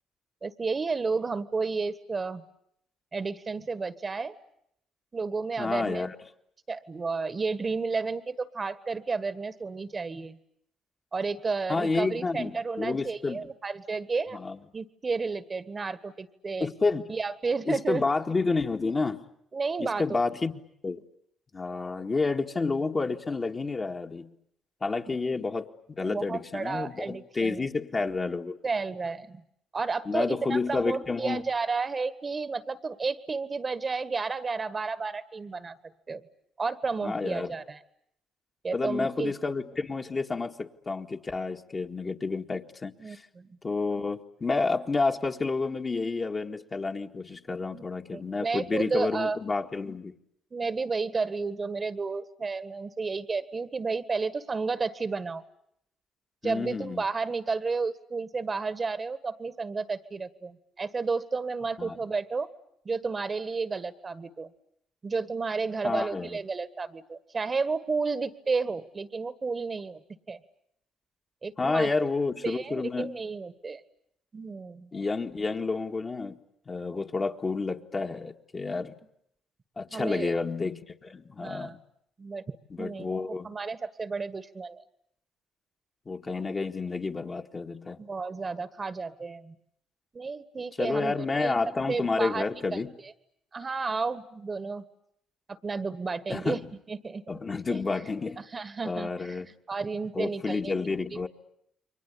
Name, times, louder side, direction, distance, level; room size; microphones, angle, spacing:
voice 1, 0.4-2.4 3.1-4.4 5.1-6.0 6.7-10.4 11.1-14.4 14.7-16.7 17.1-18.0 19.5-20.2 25.1-25.4 26.1-27.7 28.6-29.4 29.7-35.8 36.1-36.2 36.6-37.8 38.6-39.3 43.0-43.6 47.7-47.8 48.1-49.4 50.5-55.4 56.4-62.5 62.8-64.5 65.0-70.0 70.3-70.4 71.4-72.1 72.4-73.8 74.3-74.9 79.9-80.3 81.4-81.7 82.2-84.8 88.0-89.5 90.1-91.6 91.9-93.1 93.5-94.8 95.5-96.6 96.9-97.4 98.5-99.4 99.7-100.8, right 4 dB, 35° right, 1.5 m, -32 dB
voice 2, 5.6-6.2 11.7-13.5 14.3-14.6 16.6-17.1 17.7-19.2 19.8-21.0 21.5-24.3 24.8-25.7 26.0-28.6 30.1-31.4 37.0-37.5 38.7-43.2 43.6-50.1 56.4-57.0 61.8-62.0 65.8-66.4 71.6-73.2 74.9-76.4 76.7-78.9 79.8-81.8 82.7-83.5 86.1-88.0 90.8-92.9 96.3-96.6 97.3-98.4 98.8-99.5 100.1-101.3, left 3 dB, 35° left, 1.9 m, -30 dB
29.0 x 23.5 x 8.5 m
hypercardioid pair, 50°, 0 cm